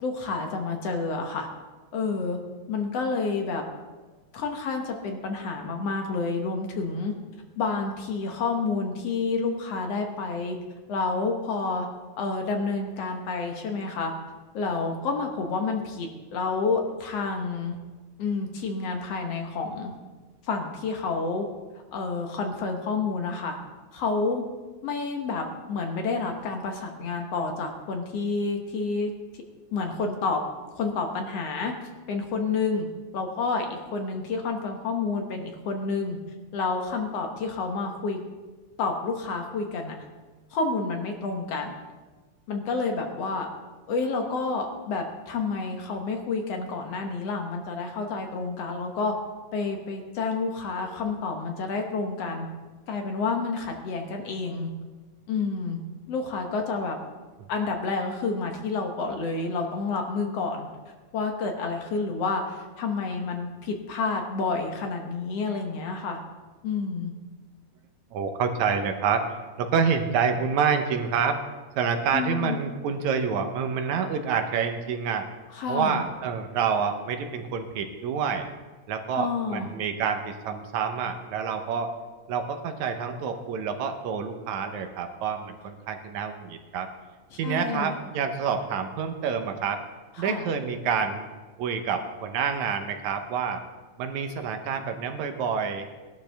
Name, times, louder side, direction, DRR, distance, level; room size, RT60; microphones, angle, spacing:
voice 1, 0.0-1.5 1.9-2.4 2.7-3.6 4.3-7.1 7.6-10.6 10.9-11.9 12.2-14.1 14.5-17.7 18.2-19.9 20.5-21.5 21.9-23.6 23.9-24.4 24.8-29.1 29.7-30.4 30.8-31.7 32.1-32.9 33.1-36.2 36.5-38.2 38.8-40.0 40.5-41.8 42.5-43.5 43.9-49.1 49.5-52.5 52.9-54.7 55.3-55.8 56.1-57.0 57.5-60.7 61.1-66.2 66.6-67.1 72.1-72.6 75.5-76.0 79.2-79.7 87.3-88.0 90.2-90.5, left 4 dB, 65° left, 3 dB, 2.0 m, -29 dB
voice 2, 68.1-71.4 71.8-75.3 75.7-78.5 78.9-81.9 82.3-86.9 87.4-89.8 90.2-91.3 91.6-93.6 94.0-95.9, right 6 dB, 75° right, 6 dB, 2.2 m, -28 dB
18.5 x 12.0 x 3.4 m, 1.3 s
omnidirectional pair, 3.4 m